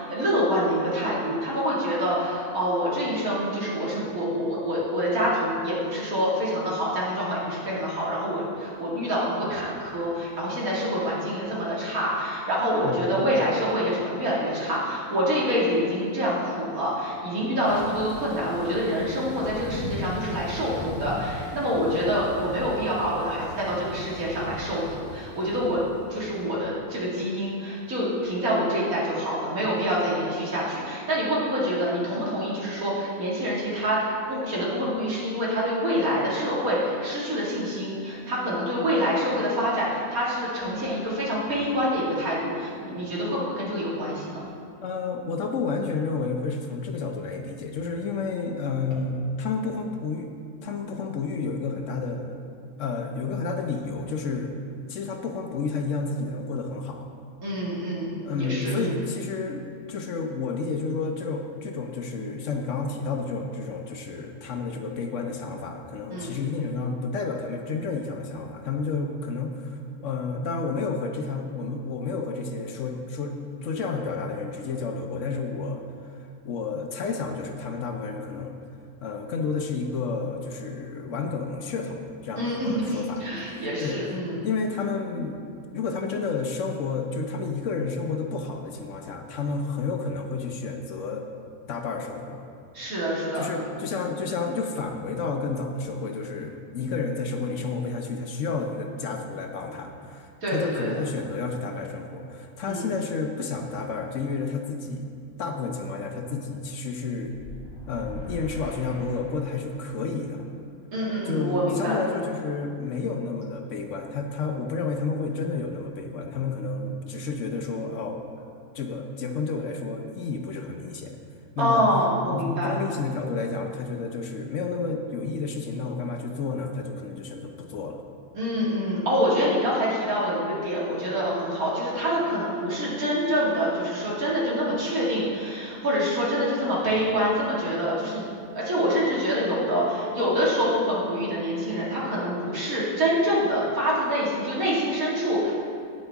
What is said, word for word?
乐观的一个态度。他们会觉得，哦，我这一生就是我是我我我我的家庭也不是说非常的好，家庭状况也不是非常的好，然后我我遇到了那么多坎坷，然后现在社会环境又这么的差，然后我觉得未来社会也只会越来越差。我这一辈子已经这样苦了，已经遇到了这么多的困难，我觉得人生活在这个世界上就是来受苦的。那么我觉得我没有必要把我的孩子带到这个世界上来受苦。我觉得我就是我的这个基因就停在我这一代就好了，没有必要再延续下去。那你会不会觉得，你同不同意？就是说，年轻人其实他不选择不婚不育，是因为他对未来的社会失去了信心，他可能对未来社会的发展，他是呈现一个非常悲观的一个态度。你觉得会不会跟这个有关系呢？呃，我倒不完全认为会是从这个角度来理解，就是因为呃，他们不婚不育，他们不婚不育有一个很大的呃，有一个很大的理由，就是其实他不婚不育，他一样自己能过得很好。嗯嗯，也是。所以其实就是我理解，就是说这种这种就是像你刚刚提到的这种这种就是他们的这个悲观的想法，可能其实一定程度上不代表他们真正意义上的想法，他们就可能呃，当然我没有和这条我们我没有和这些说说做这样的表达的人直接交流过，但是我我猜想就是他们大部分人可能呃更多的是一个就是玩梗噱头这样的一个说法，也是，因为他们。如果他们真的生活，就是他们一个人生活的不好的情况下，他们很有可能会去选择搭伴生活。是的，是的。就是就像就像就返回到更早的社会，就是一个人在社会里生活不下去，他需要一个家族来帮他，他就可能会选择要去搭伴生活。他现在是不想搭伴，就意味着他自己大部分情况下他自己其实是，嗯，一人吃饱全家不饿，过得还是可以的。嗯嗯，就是相对来说就是没有那么的悲观，他他我不认为他们会真的有那么悲观，他们可能只是觉得说哦，这个结婚对我来说意义不是很明显。哦，明白。从功利性的角度来讲，他觉得就是没有那么有意义的事情，那我干嘛去做呢？他就可能就选择不做了。嗯嗯，哦，我觉得你刚才提到的一个点，我觉得很好，就是他们可能不是真正的，就是说真的就那么确定，或者是说真的就这么悲观，这么觉得就是。而且我甚至觉得有的有的说不婚不育的年轻人，他可能不是真正的发自内心，就内心深处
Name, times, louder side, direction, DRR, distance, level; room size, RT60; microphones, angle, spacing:
voice 1, 0.0-25.8 26.1-44.4 57.4-58.9 66.1-66.3 82.4-84.5 92.7-93.8 100.4-101.0 102.7-102.9 110.9-112.2 121.6-123.0 128.3-138.2 138.5-145.5, equal, 80° right, -6 dB, 2.6 m, -26 dB
Thunder / Rain, 17.6-26.5, left 1 dB, 90° left, 1.4 m, -38 dB
voice 2, 44.8-50.3 50.6-52.4 52.8-54.5 54.9-57.1 58.2-73.3 73.6-75.8 76.1-78.6 79.0-84.0 84.4-85.4 85.7-91.2 91.7-92.4 93.3-105.1 105.4-107.4 107.9-110.4 111.3-118.2 118.7-121.1 121.6-121.8 122.3-128.0, left 4 dB, 65° left, 4 dB, 1.0 m, -31 dB
sound 1, 107.3-109.8, left 1 dB, 35° left, 0.4 m, -41 dB
9.4 x 9.0 x 3.5 m, 2.3 s
omnidirectional pair, 1.5 m